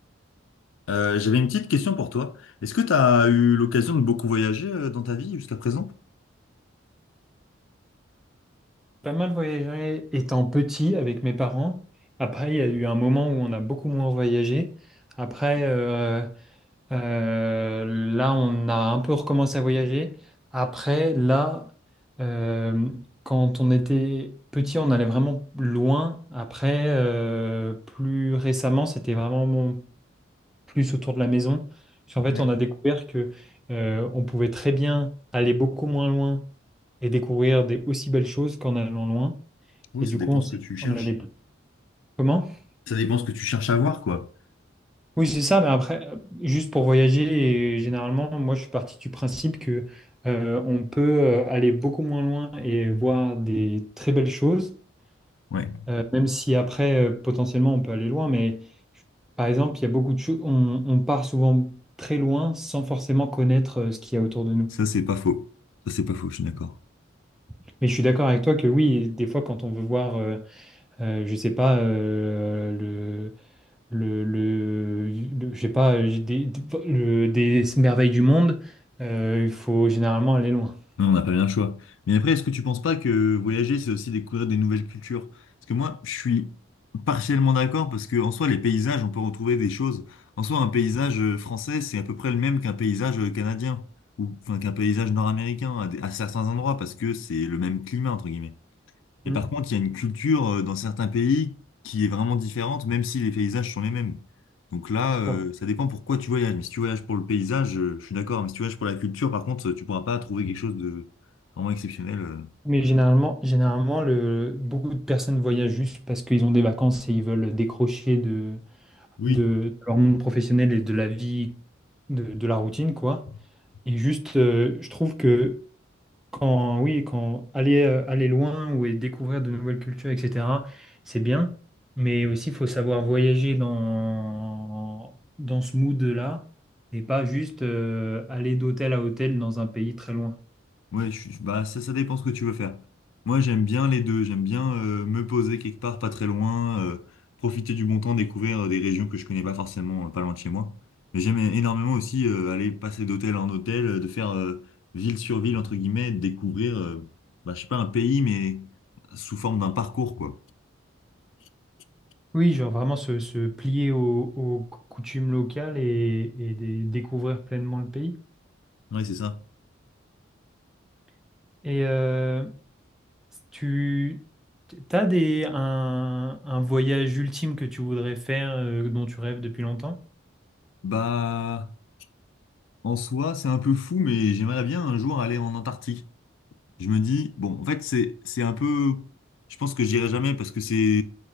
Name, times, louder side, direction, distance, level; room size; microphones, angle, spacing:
voice 1, 0.9-5.9 32.2-32.5 39.9-41.1 42.9-44.3 55.5-55.9 64.8-65.5 65.9-66.7 81.0-85.3 85.7-86.5 86.9-90.1 90.4-93.8 94.2-98.5 99.3-101.5 101.8-104.2 104.7-111.1 111.6-112.5 119.2-119.4 140.9-142.8 143.3-147.0 147.4-150.7 151.1-154.6 154.9-157.1 157.4-158.7 159.1-160.4 168.9-169.4 180.8-181.7 182.8-186.0 186.8-189.0 189.6-191.0, left 6 dB, 80° left, 0.4 m, -25 dB
voice 2, 9.0-11.8 12.2-14.7 15.2-16.3 16.9-20.2 20.5-21.7 22.2-29.8 30.7-31.7 32.1-36.4 37.0-39.4 40.0-40.4 40.8-41.3 42.2-42.6 45.2-54.7 55.9-58.6 59.4-64.8 67.8-73.3 73.9-80.8 99.2-99.4 105.3-105.4 112.6-118.6 119.3-121.5 122.1-123.2 123.9-125.6 126.4-131.5 132.0-135.1 135.4-136.4 136.9-140.3 162.3-168.2 171.6-172.5 173.5-174.2 174.7-180.0, equal, ahead, 0.4 m, -24 dB
6.3 x 2.4 x 3.0 m
head